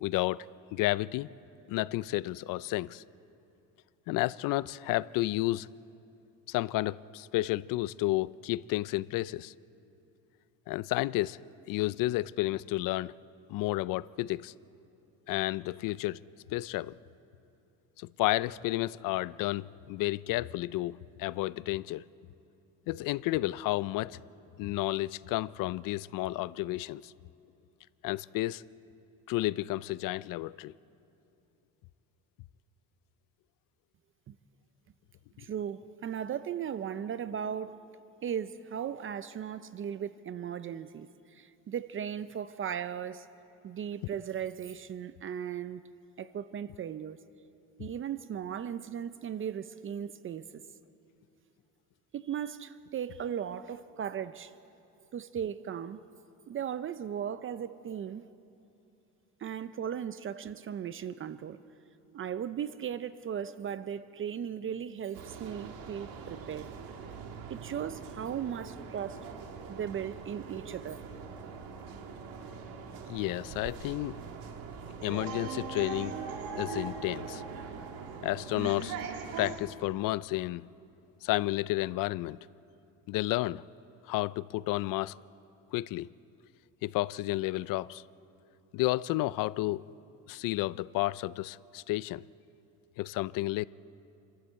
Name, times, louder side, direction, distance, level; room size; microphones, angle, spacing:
voice 1, 0.0-0.4 0.7-1.3 1.7-3.0 4.1-5.7 6.5-9.5 10.7-11.4 11.7-13.1 13.5-14.5 15.3-16.2 16.5-17.0 18.0-22.0 22.9-24.2 24.6-27.1 28.0-28.6 29.3-30.7 35.4-35.5 73.1-74.2 75.0-76.2 76.6-77.4 78.2-79.0 79.4-80.7 81.2-82.4 83.1-83.6 84.1-85.1 85.7-86.1 86.8-88.0 88.7-89.9 90.3-92.2 93.0-93.7, left 17 dB, 70° left, 0.5 m, -31 dB
voice 2, 35.4-37.7 38.2-43.3 43.6-45.8 46.2-47.2 47.8-50.6 52.1-54.5 55.1-56.0 56.5-58.3 59.4-61.6 62.1-66.7 67.5-69.2 69.7-71.0, right 8 dB, 35° right, 0.6 m, -37 dB
sound 1, 65.1-79.6, right 5 dB, 85° right, 2.2 m, -42 dB
27.5 x 13.0 x 8.1 m
cardioid pair, 120°, 34 cm